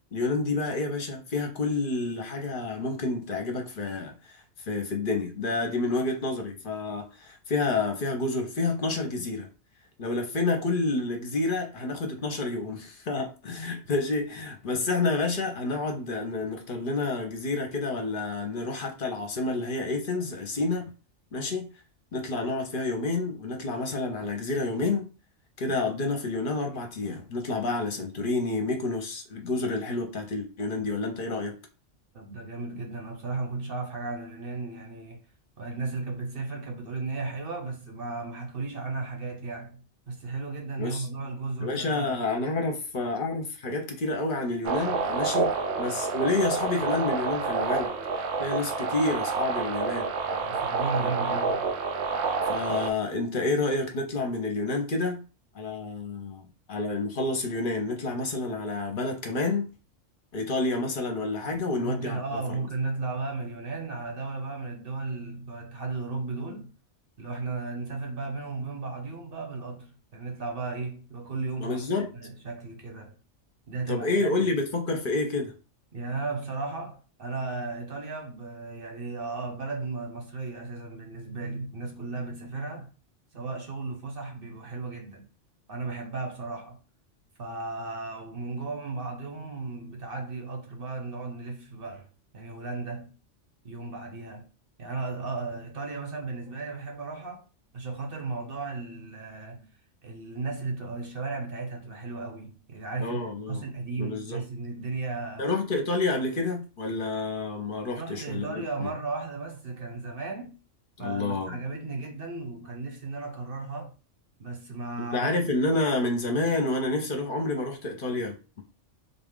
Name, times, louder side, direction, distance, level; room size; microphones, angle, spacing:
voice 1, 0.1-4.3 4.7-9.5 10.0-20.9 21.3-21.7 22.1-25.1 25.6-31.5 40.8-41.1 41.6-45.5 45.8-47.9 48.4-50.1 51.0-51.4 52.5-55.2 55.5-56.4 56.7-59.7 60.3-62.2 71.6-72.1 73.9-75.5 103.0-103.6 104.0-104.4 105.4-108.9 111.0-111.6 115.0-118.6, left 3 dB, 50° left, 0.8 m, -29 dB
voice 2, 32.1-35.2 35.6-42.3 50.2-51.7 61.8-66.7 67.2-71.9 72.1-73.2 73.7-74.2 75.9-82.9 83.3-85.3 85.7-86.8 87.4-92.1 92.3-93.1 93.6-94.5 94.8-97.5 97.7-99.7 100.0-103.2 103.5-105.5 107.9-110.6 111.0-113.9 114.4-115.3, right 3 dB, 50° right, 1.0 m, -35 dB
sound 1, 44.6-52.9, right 4 dB, 70° right, 0.8 m, -28 dB
3.9 x 2.4 x 3.6 m
omnidirectional pair, 1.3 m